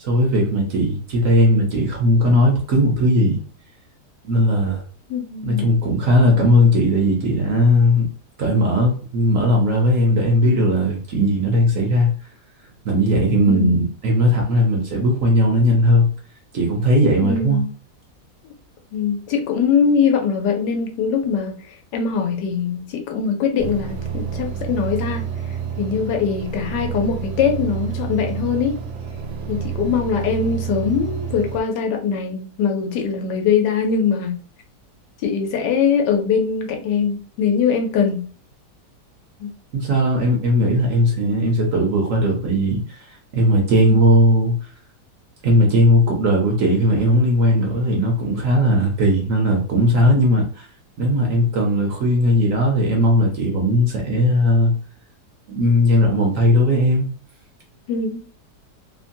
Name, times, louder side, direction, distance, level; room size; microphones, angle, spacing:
voice 1, 0.0-3.4 4.3-4.8 5.4-8.1 8.4-12.1 12.8-16.1 16.5-17.6 39.7-43.0 43.3-44.5 45.4-50.7 51.0-54.7 55.5-57.1, equal, 60° right, 0.9 m, -17 dB
voice 2, 5.1-5.7 13.4-13.7 17.2-17.7 18.4-18.5 18.9-21.6 21.9-25.3 25.8-28.8 29.5-34.4 35.2-38.2 39.4-39.5 43.8-44.0 57.9-58.2, left 6 dB, 90° left, 1.3 m, -22 dB
sound 1, 23.6-31.6, right 8 dB, 90° right, 0.6 m, -29 dB
3.0 x 2.1 x 2.6 m
omnidirectional pair, 1.8 m